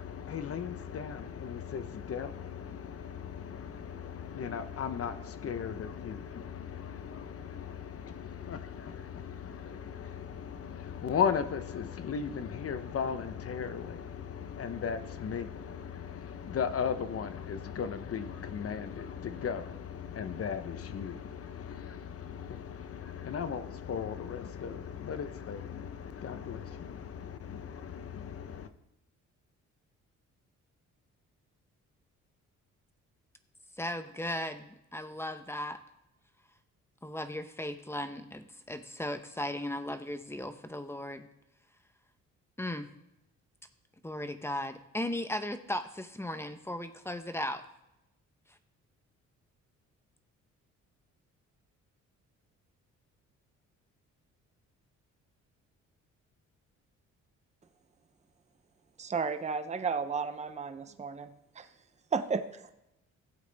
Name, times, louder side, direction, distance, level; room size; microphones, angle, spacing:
voice 1, 0.0-28.7, left 7 dB, 50° left, 1.0 m, -37 dB
voice 2, 33.8-35.8 37.0-41.3 42.6-42.9 44.0-47.6, left 1 dB, 10° left, 1.0 m, -36 dB
voice 3, 59.0-61.7 62.1-62.7, right 5 dB, 20° right, 0.8 m, -33 dB
15.5 x 8.2 x 3.6 m
cardioid pair, 90°, 30 cm